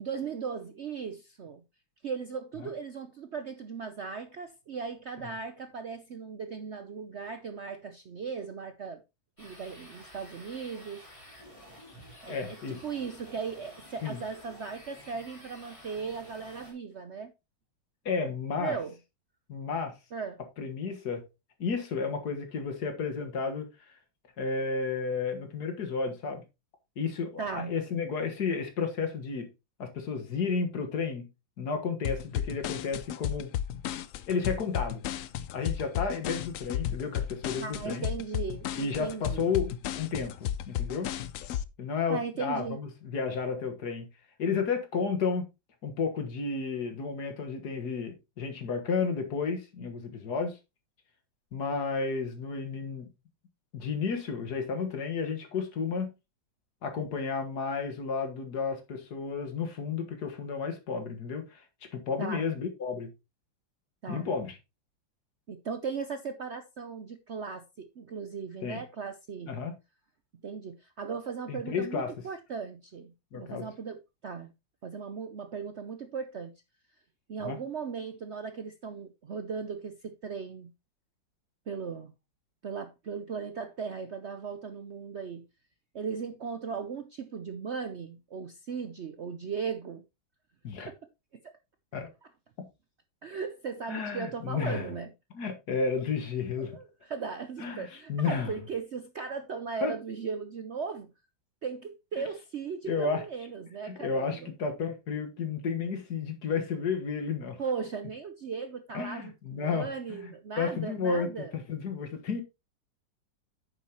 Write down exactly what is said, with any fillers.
dois mil e doze, isso. Que eles vão tudo, né? Eles vão tudo para dentro de umas arcas, e aí cada Uhum. arca aparece num determinado lugar. Tem uma arca chinesa, uma arca da- dos Estados Unidos. É É, tipo isso. isso, que aí é, se- as- essas arcas servem para manter a galera viva, né? É, mas, Meu, mas ah, a premissa, isso é uma coisa que você é apresentado é, no primeiro episódio, sabe? Isso, a- tá. esse negócio, esse, esse processo de as pessoas irem pro trem não acontece porque ele acontece como ele já é contado. A gente já tá dentro do trem, entendeu? Com as pessoas dentro do Ah, trem entendi, e já se passou entendi. um tempo, entendeu? Não é, Ah, o- ah, entendi. vamos viajar até o trem. Eles até contam um pouco de, do momento onde teve gente embarcando depois, em alguns episódios, mas no, ini- de início já está no trem e a gente costuma acompanhar mais o lado das pessoas no fundo, porque o fundo é o mais pobre, entendeu? Tipo, pobre Tá, mesmo, bem pobre, bem tá. pobre. Então tem essa separação de classe, inclusive, né? Tem. Classe. Aham. Entendi. Agora eu vou fazer uma Tem pergunta três muito classes, importante. no Vou fazer uma, caso. pude- tá, vou fazer uma, mu- uma pergunta muito importante. Em algum Aham. momento, na hora que eles estão rodando com esse trem pelo, pela, pelo planeta Terra aí para dar a volta no mundo aí, eles encontram algum tipo de Manny, ou Cid, ou Diego? Você sabe de quem eu tô falando, né? Era do gelo. Da- É, Não, porque se os caras estão na era do gelo de novo, tem que ter o Cid, eu pelo acho, menos, né, eu acho que caramba? tá tão frio que não tem nem Cid que vai sobreviver ali, não. Poxa, nem o Diego tá lá junto com o Não, Manny, tá tudo nada, morto, tá nada. tudo morto. Tem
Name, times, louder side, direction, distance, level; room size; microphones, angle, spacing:
voice 1, 0.0-1.6 2.0-9.0 9.4-11.1 12.2-17.3 18.6-18.9 20.1-20.4 27.4-27.7 37.6-39.5 42.1-42.8 62.2-62.4 64.0-64.3 65.5-69.6 70.4-74.5 74.8-76.5 77.3-80.7 81.7-82.1 82.6-85.4 85.9-90.0 90.9-91.0 93.2-95.1 96.6-101.1 101.6-104.5 107.6-111.5, right 5 dB, 65° right, 0.6 m, -37 dB
sound 1, 9.4-16.7, equal, 15° left, 4.0 m, -51 dB
voice 2, 12.2-12.8 14.0-14.2 18.1-18.8 19.5-19.9 20.6-21.2 21.6-23.7 24.4-26.4 27.0-29.5 29.8-31.3 31.6-33.5 34.3-35.0 35.5-38.1 38.8-40.3 40.7-41.1 41.8-44.1 44.4-45.5 45.8-50.6 51.5-53.1 53.7-56.1 56.8-61.6 61.9-63.1 64.1-64.6 68.6-68.8 69.5-69.7 71.5-72.1 73.3-73.7 77.4-77.6 90.6-90.9 91.9-92.1 93.9-94.9 95.3-96.8 97.6-98.5 99.8-99.9 102.8-103.2 103.8-107.6 108.9-112.4, left 5 dB, 55° left, 2.0 m, -32 dB
sound 2, 32.0-41.6, left 10 dB, 80° left, 0.7 m, -33 dB
9.4 x 7.3 x 2.9 m
omnidirectional pair, 2.1 m